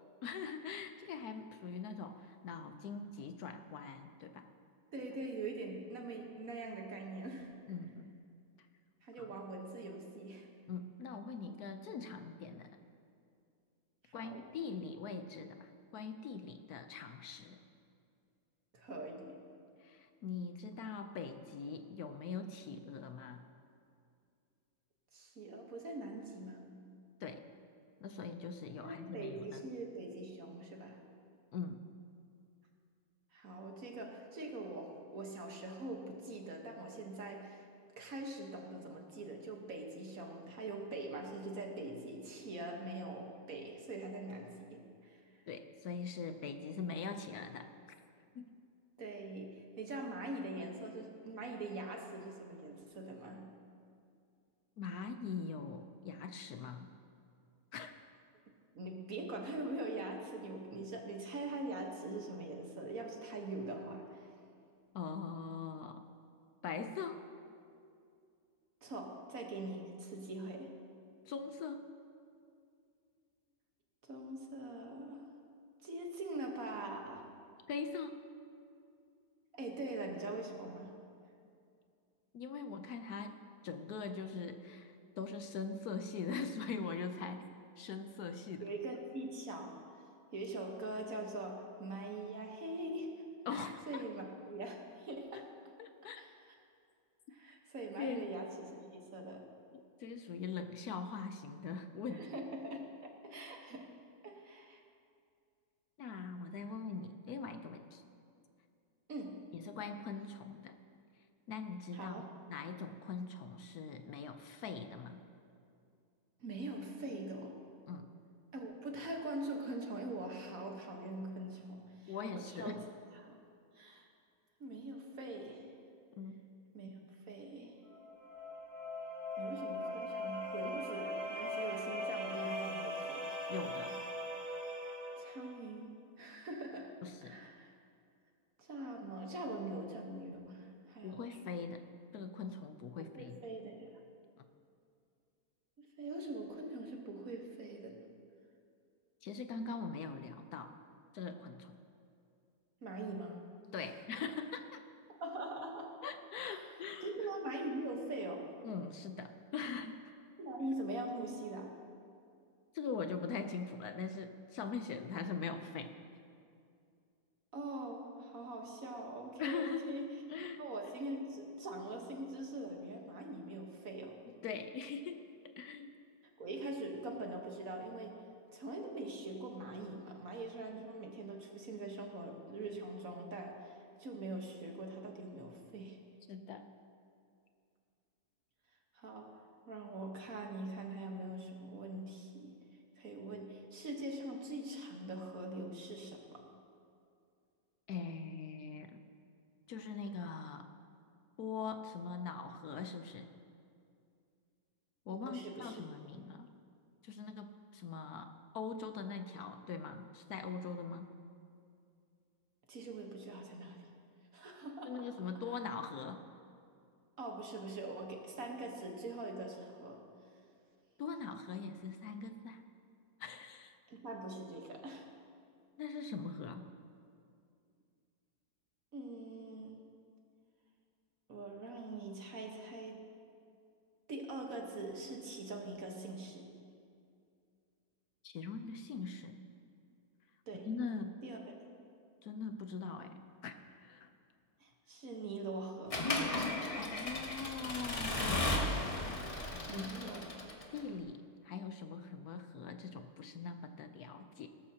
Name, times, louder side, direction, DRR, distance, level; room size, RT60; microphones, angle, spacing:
voice 1, 0.2-4.5 7.7-8.1 9.2-9.4 10.7-12.7 14.1-17.6 19.8-23.4 27.2-27.4 28.0-29.6 31.5-31.8 45.5-47.7 48.3-48.5 54.8-56.9 57.7-58.0 64.9-66.0 66.6-67.2 71.3-71.9 77.7-78.2 82.3-83.4 83.6-87.5 87.8-88.6 93.5-94.0 95.8-96.2 98.0-98.2 99.7-102.3 103.3-103.4 106.0-108.0 109.5-110.8 111.5-115.2 117.9-118.1 122.1-122.9 126.2-126.5 133.5-134.0 137.0-137.4 141.0-141.8 142.1-143.4 144.4-144.5 149.2-150.7 151.1-151.8 153.7-154.8 156.0-157.1 158.6-160.1 162.7-165.9 169.4-170.0 170.3-170.7 174.2-175.9 186.3-186.7 197.9-199.0 199.7-200.7 201.4-203.3 205.1-206.5 207.0-211.1 214.9-216.2 221.0-222.6 223.2-223.7 225.8-226.7 238.2-239.4 240.5-241.2 242.2-244.1 246.8-248.5 249.3-250.1 250.7-251.2 251.4-254.5, left 5 dB, 80° left, 8 dB, 1.3 m, -42 dB
voice 2, 4.9-7.5 9.0-10.5 14.0-14.4 18.7-19.4 25.1-26.7 28.8-31.0 33.3-37.7 38.0-45.2 49.0-53.4 58.7-64.3 68.8-70.7 74.1-75.3 75.8-77.2 79.5-80.9 88.6-89.7 90.3-93.1 93.5-95.4 96.2-96.3 97.3-99.5 102.1-103.9 104.2-104.8 109.1-109.3 111.9-112.2 116.4-117.5 118.5-122.8 123.2-123.4 123.7-124.1 124.6-125.7 126.7-127.0 127.3-127.8 129.4-133.2 135.2-135.9 136.2-136.9 137.2-137.7 138.6-141.3 143.1-143.9 145.8-148.0 152.8-153.4 153.8-153.9 155.2-155.9 156.4-156.8 157.0-158.4 160.4-161.7 167.5-170.1 170.6-174.1 176.4-178.2 178.5-186.0 188.9-189.3 189.7-192.5 193.0-196.4 205.1-205.7 212.7-213.9 214.3-215.0 217.2-220.0 223.9-225.1 228.9-229.8 231.3-233.0 234.1-236.5 240.5-240.6 241.2-241.4 244.6-246.1 249.7-250.5, right 2 dB, 60° right, 2 dB, 1.7 m, -43 dB
sound 1, 127.9-135.6, left 1 dB, 80° right, 4.3 m, -40 dB
Accelerating revving vroom / Mechanisms, 245.9-250.8, left 1 dB, 25° left, 0.9 m, -35 dB
18.5 x 13.0 x 2.9 m, 2.4 s
omnidirectional pair, 1.6 m